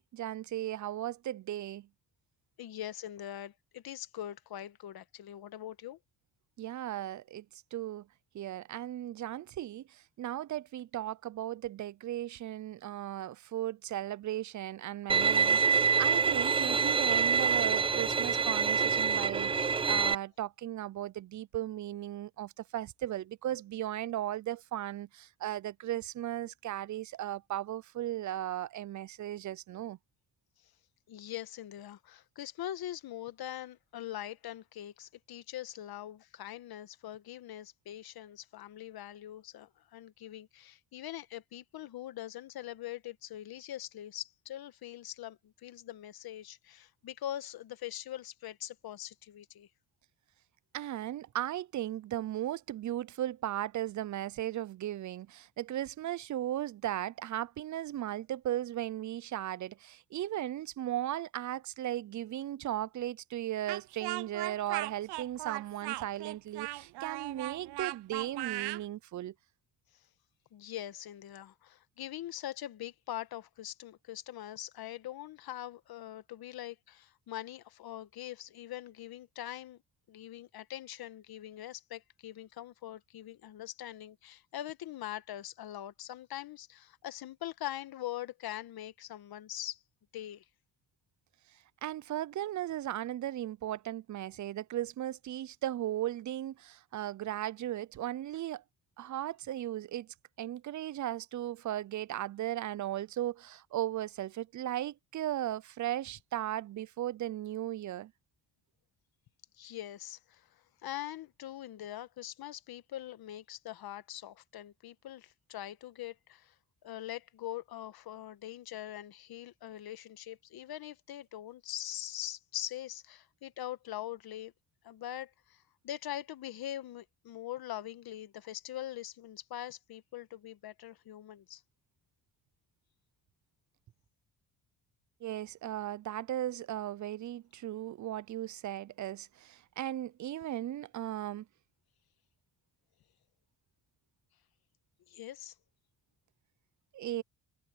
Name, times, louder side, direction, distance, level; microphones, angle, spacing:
voice 1, 0.0-1.9 6.6-7.4 7.7-8.1 8.3-30.0 50.7-69.3 91.8-98.6 99.0-100.1 100.4-108.1 135.2-141.4 146.9-147.2, right 13 dB, 50° right, 0.6 m, -36 dB
voice 2, 2.6-6.0 31.1-49.7 70.5-79.8 80.1-89.8 90.1-90.4 109.6-110.5 110.8-116.5 116.8-124.5 124.8-131.6 145.1-145.5, left 12 dB, 70° left, 1.5 m, -43 dB
Bowed string instrument, 15.1-20.1, right 6 dB, 15° right, 0.3 m, -26 dB
Speech, 63.7-68.8, right 19 dB, 80° right, 0.7 m, -38 dB
supercardioid pair, 70°, 39 cm